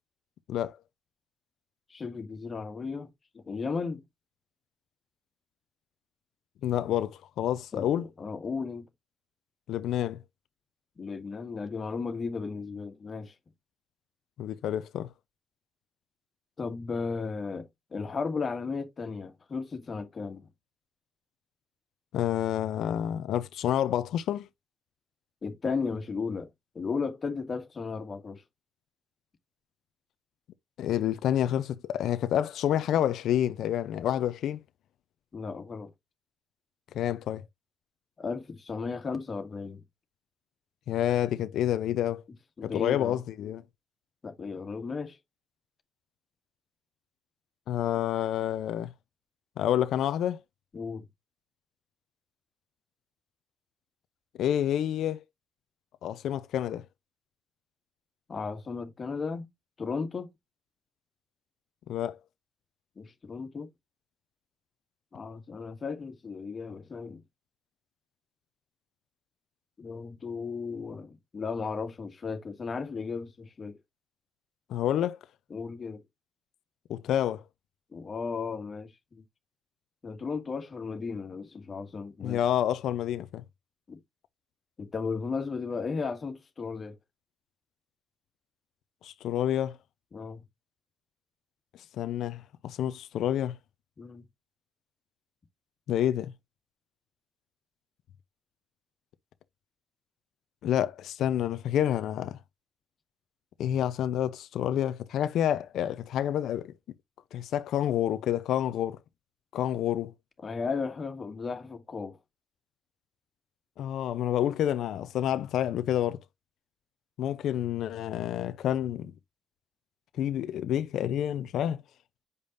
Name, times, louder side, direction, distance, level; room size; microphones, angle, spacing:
voice 1, 1.9-3.1 3.3-4.0 7.7-8.9 11.0-13.3 16.6-20.5 25.4-26.5 26.8-28.4 35.3-35.9 38.2-39.8 42.6-43.2 44.2-45.2 50.7-51.0 58.3-59.5 59.8-60.3 63.0-63.7 65.1-67.2 69.8-73.8 75.5-76.0 77.9-79.2 80.0-82.4 83.9-84.0 84.8-86.9 90.1-90.4 94.0-94.2 110.4-112.2, left 5 dB, 40° left, 1.9 m, -35 dB
voice 2, 6.6-8.1 9.7-10.2 14.4-15.1 22.1-24.5 30.8-34.6 36.9-37.4 40.9-42.2 42.6-43.6 47.7-48.9 49.6-50.4 54.4-55.2 56.0-56.8 61.9-62.2 74.7-75.2 76.9-77.4 82.2-83.4 89.0-89.8 92.0-93.6 95.9-96.3 100.6-102.4 103.6-106.7 107.3-109.0 109.5-110.1 113.8-116.2 117.2-119.1 120.2-121.8, left 11 dB, 75° left, 0.7 m, -28 dB
8.1 x 5.3 x 2.6 m
cardioid pair, 90°, 0 cm